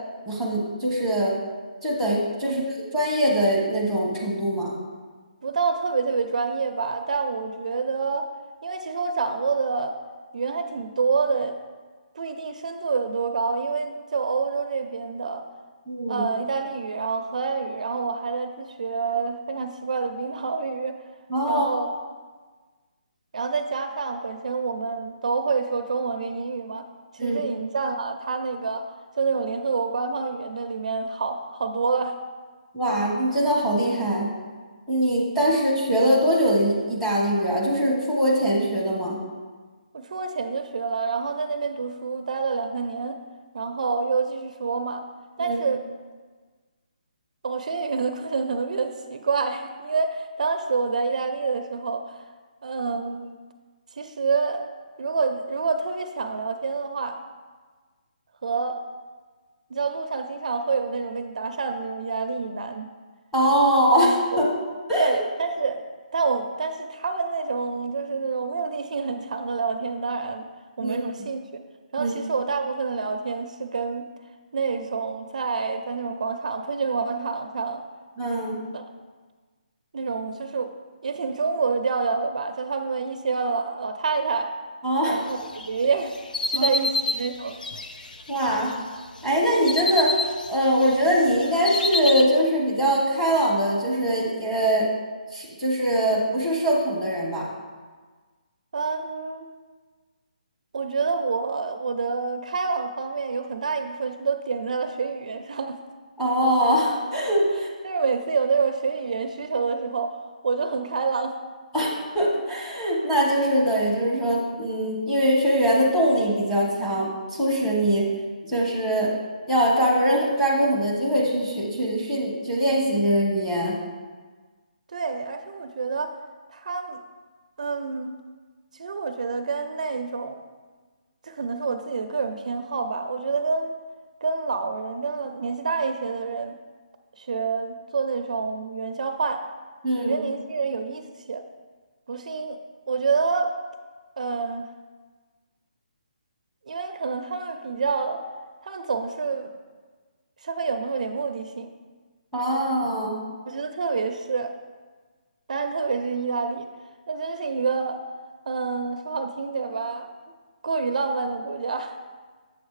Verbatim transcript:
很就是就等于就是专业的那种程度吗？不到特别特别专业吧，但我觉得，因为其实我掌握的语言还挺多的，不一定深度有多高，因为就欧洲这边的，呃，意嗯，大利语，然后荷兰语，然后我还在自学非常奇怪的冰岛语，然哦，后，然后再加上本身我们都会说中文跟英语嘛，其实这已嗯，经占了它那个就那种联合国官方语言的里面好好多了。哇，你真的好厉害！你当时学了多久的意意大利语啊？就是出国前学的吗？我出国前就学了，然后在那边读书待了两三年，然后又继续说嘛。但嗯是我学语言的过程可能比较奇怪，因为当时我在意大利的时候，嗯，其实如果如果特别想聊天的话，和你知道路上经常会有那种跟你搭讪的那种意大利男，哦，对，但是但我但是他们那种就是那种目的性很强的聊天，当然我没什么嗯兴趣。然后其实嗯我大部分的聊天是跟那种在在那种广场推荐广场上嗯那种就是也挺中国的调调的吧，就他们一些老老太太，哦然后爷爷聚在一哦，起那种。哇，哎，那你真的，呃，我觉得你应该是就是比较开朗的，就是呃，是就是不是社恐的人吧？嗯，我觉得我我的开朗方面有很大一部分是都点在了学语言上。哦，就是每次有那种学语言需求的时候，我就很开朗。那就是等于就是说，嗯，因为学语言的动力比较强，促使你就是要抓住任抓住很多机会去学、去训、去练习这个语言。对，而且我觉得他，嗯，其实我觉得跟那种，这可能是我自己的个人偏好吧。我觉得跟跟老人、跟年纪大一些的人学做那种语言交换，比跟年嗯轻人有意思些。不是因，我觉得，呃。因为可能他们比较，他们总是稍微有那么点目的性。哦，我觉得特别是，当然特别是意大利，那真是一个，嗯，说好听点吧，过于浪漫的国家。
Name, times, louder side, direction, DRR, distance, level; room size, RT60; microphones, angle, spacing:
voice 1, 0.3-1.3 1.8-2.6 2.9-4.7 15.9-16.2 21.3-21.7 27.2-27.4 32.7-34.3 34.9-39.2 45.4-45.6 63.3-64.5 64.9-65.2 70.8-71.0 72.0-72.1 78.2-78.6 84.8-85.2 86.5-86.7 88.3-88.7 89.2-90.1 90.5-94.9 95.3-97.5 106.2-107.7 111.7-118.1 118.5-119.1 119.5-123.8 139.8-140.2 152.3-153.2, equal, 5° left, -6 dB, 1.3 m, -22 dB
voice 2, 5.4-8.3 8.6-10.0 10.3-11.6 12.1-15.4 16.1-21.0 21.5-21.9 23.3-26.9 27.2-28.8 29.1-32.2 39.9-43.2 43.5-45.1 45.4-45.9 47.4-52.2 52.6-53.4 54.0-54.7 55.0-57.2 58.4-58.8 59.7-62.8 64.0-64.5 65.0-65.8 66.1-70.5 70.8-71.6 71.9-74.0 74.5-77.8 78.7-78.8 79.9-80.7 81.0-84.5 85.1-86.1 86.5-87.6 98.7-99.5 100.7-105.8 107.8-110.2 110.4-111.3 124.9-126.2 126.5-127.0 127.6-128.1 128.8-130.4 131.2-133.7 134.2-136.6 137.2-139.5 140.0-141.0 141.3-141.4 142.1-142.6 142.9-143.6 144.2-144.7 146.7-148.2 148.6-149.5 150.4-151.7 153.5-154.5 155.5-156.7 157.1-158.0 158.5-160.1 160.6-162.0, right 4 dB, 55° right, 7 dB, 0.5 m, -27 dB
sound 1, 85.5-88.7 89.2-90.9 91.2-92.2, left 2 dB, 80° left, 0.8 m, -28 dB
8.2 x 7.2 x 3.2 m, 1.4 s
hypercardioid pair, 165°, 5 cm